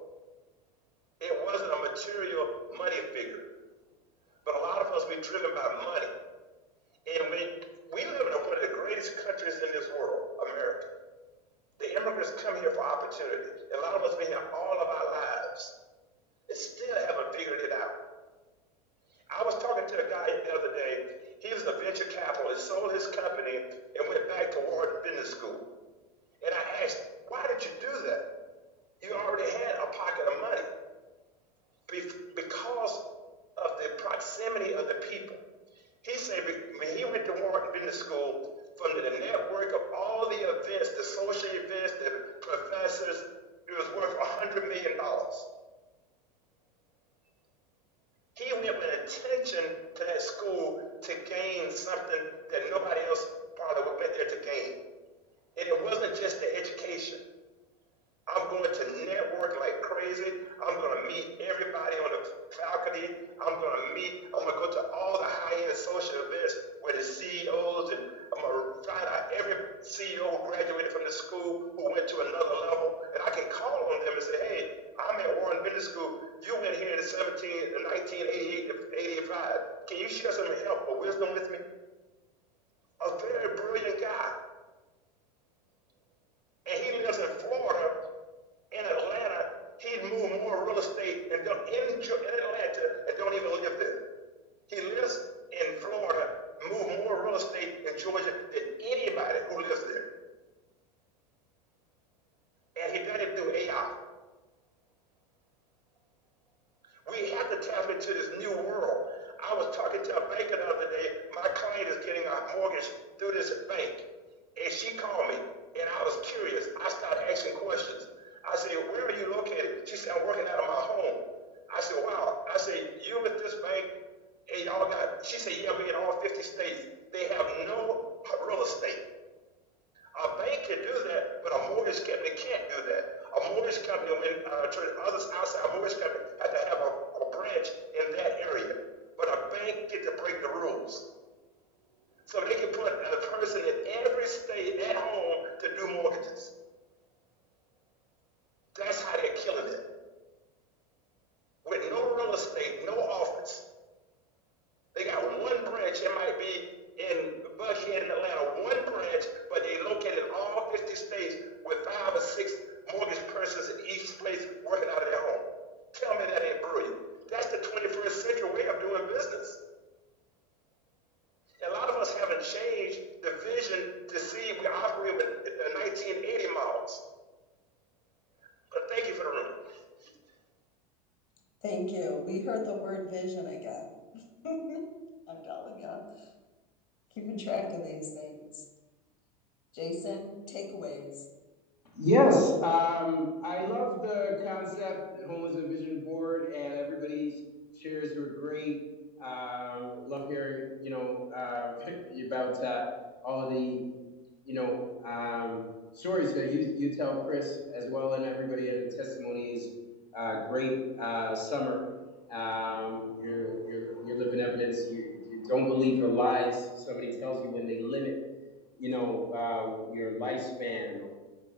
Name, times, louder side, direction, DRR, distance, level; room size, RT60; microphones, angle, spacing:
voice 1, 1.2-2.4 2.7-3.4 4.5-6.1 7.1-7.5 7.9-10.7 11.8-15.7 16.5-17.9 19.3-21.0 21.4-23.6 23.9-25.6 26.4-27.0 27.3-28.2 29.0-30.7 31.9-32.0 32.3-33.0 33.6-35.4 36.0-38.3 38.8-43.2 43.7-45.4 48.4-49.7 50.0-52.2 52.5-53.2 53.6-54.7 55.6-57.2 58.3-62.2 62.5-63.1 63.4-66.5 66.8-74.6 75.0-79.6 79.9-81.6 83.0-84.3 86.7-87.9 88.7-89.4 89.8-94.0 94.7-95.2 95.5-96.3 96.6-100.0 102.8-103.9 107.1-112.9 113.2-113.9 114.6-115.4 115.7-121.1 121.7-123.8 124.5-126.8 127.1-127.9 128.2-129.0 130.1-138.7 139.2-141.0 142.3-146.5 148.7-149.8 151.6-153.6 154.9-156.6 157.0-157.3 157.6-162.5 162.9-165.4 165.9-166.9 167.3-169.6 171.6-173.0 173.2-177.0 178.7-180.1, right 3 dB, 80° right, 5 dB, 1.0 m, -32 dB
voice 2, 181.6-184.9 185.3-186.3 187.2-188.6 189.7-191.1, left 3 dB, 40° left, 3 dB, 1.5 m, -36 dB
voice 3, 192.0-197.4 197.8-198.8 199.2-202.8 203.2-203.8 204.5-204.8 205.0-205.6 205.9-209.7 210.1-211.8 212.3-218.1 218.8-221.1, left 1 dB, 75° left, 0 dB, 1.5 m, -31 dB
6.9 x 4.2 x 4.0 m, 1.2 s
figure-of-eight pair, 85°, 21 cm